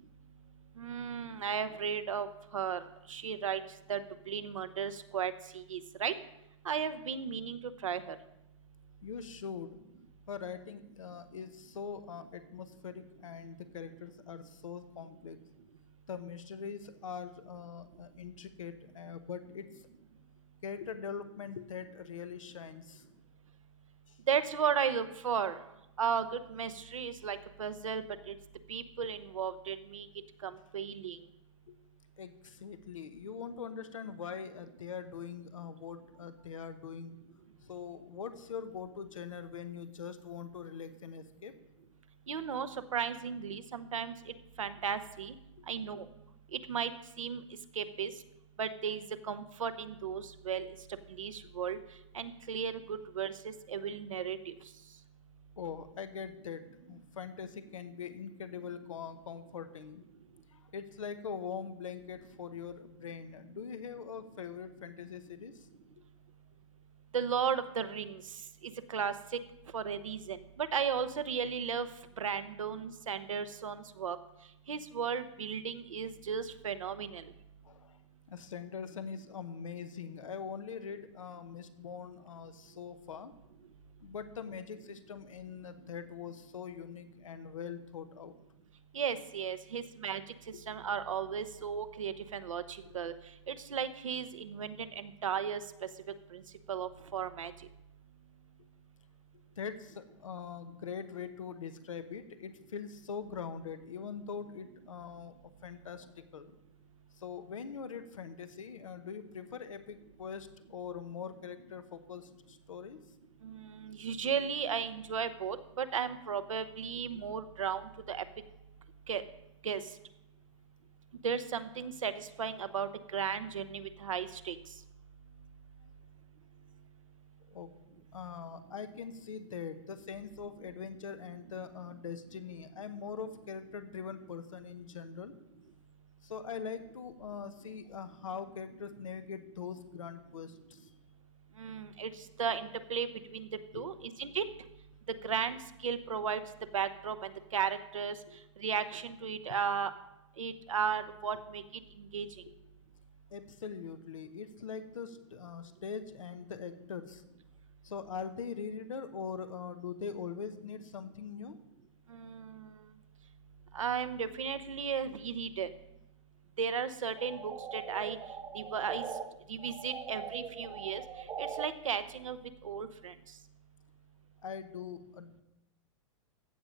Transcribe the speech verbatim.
Hmm, I have read of her. She writes the Dublin Murder Squad series, right? I have been meaning to try her. You should. Her writing uh, is so uh, atmospheric and the characters are so complex. The mysteries are uh, uh, intricate, uh, but it's character development that really shines. That's what I look for. A good mystery is like a puzzle, but it's the people involved that make it compelling. Exactly. You want to understand why uh, they are doing uh, what uh, they are doing. So, what's your go-to genre when you just want to relax and escape? You know, surprisingly, sometimes it's fantasy. I know it might seem escapist, but there is a comfort in those well established world and clear good versus evil narratives. Oh, I get that. Fantasy can be incredible co- comforting. It's like a warm blanket for your brain. Do you have a favorite fantasy series? The Lord of the Rings is a classic for a reason, but I also really love Brandon Sanderson's work. His world building is just phenomenal. Uh, Sanderson is amazing. I only read uh, Mistborn uh, so far, but the magic system in that was so unique and well thought out. Yes, yes, his magic systems are always so creative and logical. It's like he's invented entire specific principle of for magic. That's a great way to describe it. It feels so grounded, even though it uh, fantastical. So, when you read fantasy, uh, do you prefer epic quest or more character-focused stories? Mm, usually, I enjoy both, but I'm probably more drawn to the epic ge- guest. There's something satisfying about a grand journey with high stakes. Oh, uh, I can see that the sense of adventure and the uh, destiny. I'm more of character-driven person in general, so I like to uh, see uh, how characters navigate those grand quests. Mm, it's the interplay between the two, isn't it? The grand scale provides the backdrop, and the characters' reaction to it are it are what make it engaging. Absolutely, it's like the st- uh, stage and the actors. So, are they rereader or uh, do they always need something new? Mm, I'm definitely a rereader. There are certain books that I revised, revisit every few years. It's like catching up with old friends. I do. Uh,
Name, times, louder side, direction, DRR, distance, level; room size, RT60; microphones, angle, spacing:
voice 1, 0.8-2.3 2.5-2.8 3.1-3.6 3.9-4.0 4.3-6.1 6.6-8.1 24.3-25.6 26.0-28.3 28.7-30.1 30.4-31.2 42.3-44.1 44.6-45.3 45.7-46.1 46.5-46.9 47.2-47.4 47.8-48.1 48.6-50.7 51.2-51.8 52.1-54.5 67.1-68.2 68.6-69.1 69.7-71.9 72.2-74.2 74.7-77.2 88.9-90.2 90.7-93.1 93.5-95.6 96.3-96.4 96.7-97.5 113.4-118.2 119.1-119.2 119.6-119.8 121.2-124.6 141.6-142.1 142.4-143.5 143.7-144.4 145.2-146.4 146.7-148.1 148.6-149.9 150.4-151.6 152.0-152.3 162.1-162.7 163.7-165.7 166.6-168.2 168.5-169.0 169.5-171.0 171.4-172.4 172.6-173.1, right 7 dB, 90° right, 12 dB, 0.9 m, -35 dB
voice 2, 9.0-9.7 10.3-15.4 16.1-19.9 20.6-23.1 24.1-24.2 31.7-31.8 32.2-37.2 37.6-41.5 51.4-51.5 55.6-56.6 56.9-60.0 60.5-65.7 77.6-78.0 78.3-83.3 84.0-88.4 92.8-93.0 99.6-105.3 105.6-106.5 107.2-113.0 127.5-127.7 128.1-135.4 136.2-140.9 143.7-143.9 148.3-148.4 153.3-157.2 157.8-161.6 174.4-175.4, left 6 dB, 85° left, 10 dB, 1.0 m, -42 dB
sound 1, 167.2-169.2 169.6-171.7, right 7 dB, 25° right, 1.0 m, -41 dB
15.0 x 7.2 x 5.2 m, 0.89 s
hypercardioid pair, 120°, 16 cm